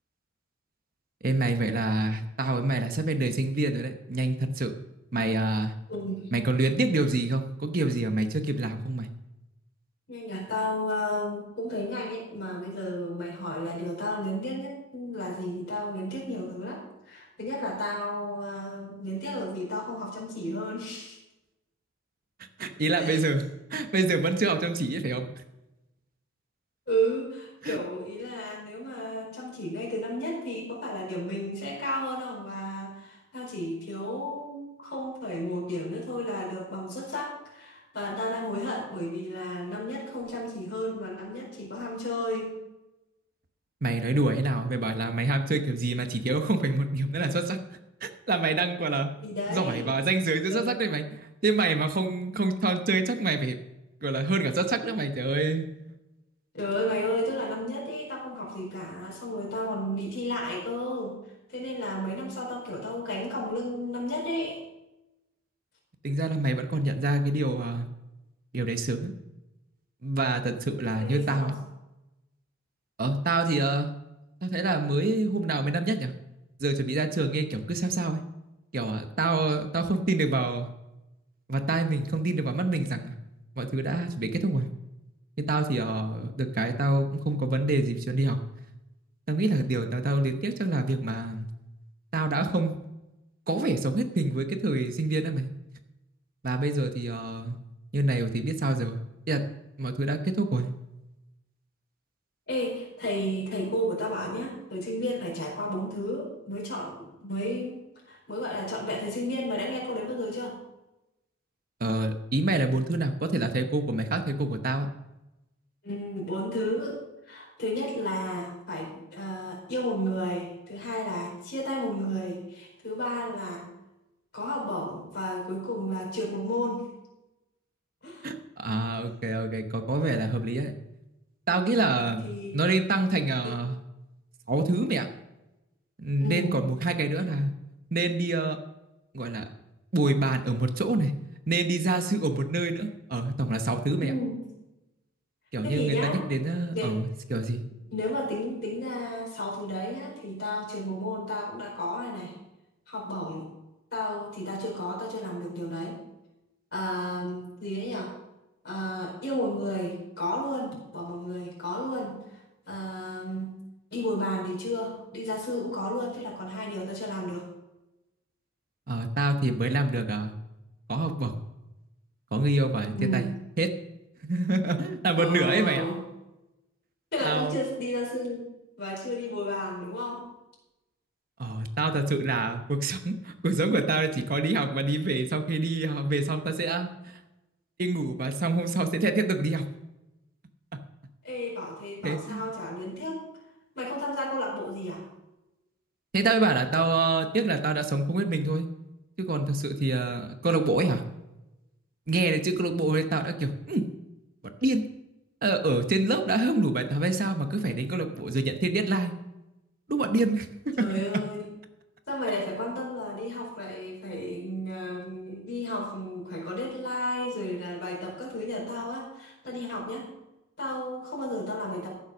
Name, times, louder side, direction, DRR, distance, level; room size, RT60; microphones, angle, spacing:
voice 1, 1.2-4.7 5.1-5.7 6.3-9.1 22.6-25.3 27.6-27.8 43.8-47.6 48.0-49.1 49.5-53.6 54.0-55.7 66.0-67.9 68.5-69.1 70.0-71.6 73.0-73.9 74.4-76.1 76.6-78.2 78.7-80.7 81.5-83.1 83.6-84.7 85.4-88.4 89.3-91.5 92.1-92.7 93.5-95.5 96.4-97.6 97.9-99.0 99.3-99.4 99.8-100.7 111.8-114.9 128.2-130.7 131.5-133.8 134.5-135.1 136.0-137.5 137.9-138.6 139.1-139.4 139.9-141.1 141.5-144.1 145.5-147.6 168.9-170.3 170.9-171.3 172.3-173.3 173.6-173.7 174.2-175.8 177.2-177.6 181.4-186.9 187.8-189.6 192.0-192.5 196.1-198.7 199.2-201.0 202.1-203.8 204.6-204.8 205.4-209.1 209.9-210.5, right 2 dB, 45° right, 7 dB, 1.0 m, -27 dB
voice 2, 5.9-6.3 10.1-21.2 22.9-23.3 26.9-42.5 49.2-49.9 50.5-50.8 56.5-61.2 61.5-64.6 71.0-71.6 102.5-110.6 115.8-117.0 117.3-123.7 124.3-126.9 128.0-128.3 131.8-132.6 133.4-133.5 136.2-136.6 144.0-144.4 145.6-146.2 146.7-146.9 147.9-152.3 152.9-153.5 153.9-156.0 156.7-158.1 158.6-163.5 163.9-167.5 172.9-173.3 175.2-176.0 177.1-178.4 178.8-180.3 191.2-193.2 193.7-195.0 210.8-211.4 212.1-220.1 220.6-221.9, equal, 55° left, -3 dB, 4.7 m, -32 dB
14.5 x 7.2 x 6.3 m, 0.94 s
head